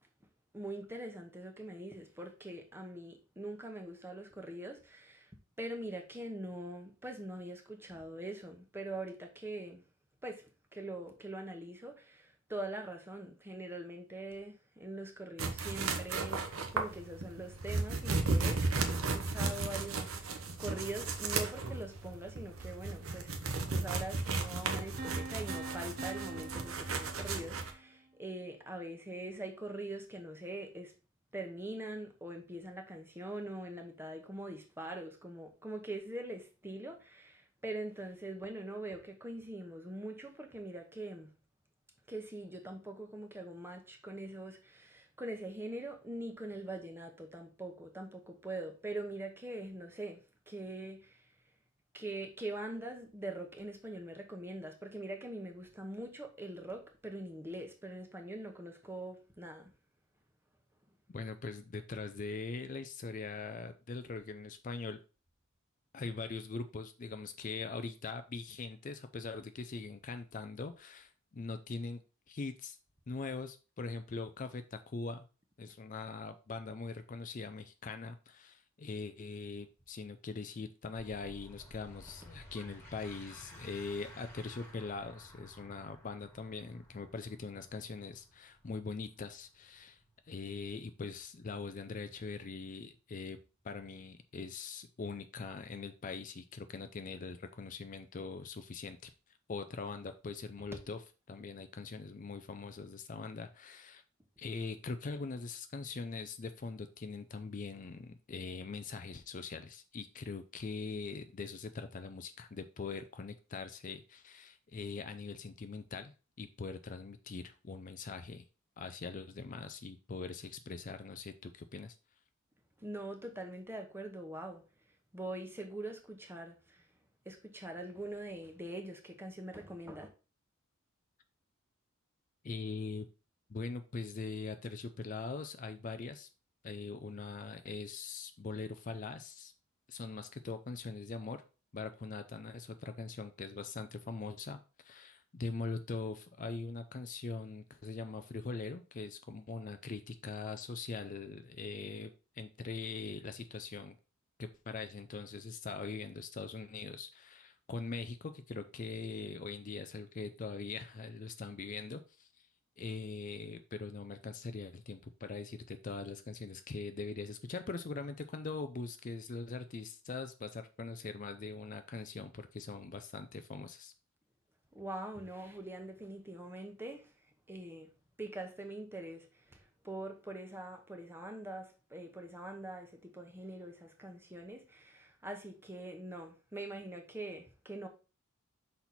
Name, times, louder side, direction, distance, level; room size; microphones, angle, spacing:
voice 1, 0.5-5.3 5.6-9.8 10.2-23.4 23.7-30.9 31.3-41.3 42.1-50.2 50.5-51.3 51.9-59.7 122.8-124.6 125.1-126.9 127.2-130.1 174.7-177.1 177.5-177.9 178.2-187.9, right 1 dB, 10° right, 1.0 m, -43 dB
sound 1, 15.4-27.7, right 3 dB, 85° right, 1.0 m, -35 dB
Piano, 25.0-27.9, right 3 dB, 45° right, 0.7 m, -44 dB
voice 2, 61.1-65.0 65.9-72.0 72.3-72.8 73.1-75.3 75.6-90.0 90.3-93.4 93.6-99.1 99.5-101.0 101.3-104.0 104.4-116.1 116.4-118.4 118.8-122.0 132.4-133.1 133.5-136.3 136.6-139.5 139.9-141.4 141.7-154.0 154.4-162.5 162.8-173.9, left 4 dB, 40° left, 0.4 m, -42 dB
sound 2, 80.9-92.0, equal, 10° left, 1.7 m, -55 dB
6.0 x 4.2 x 4.1 m
head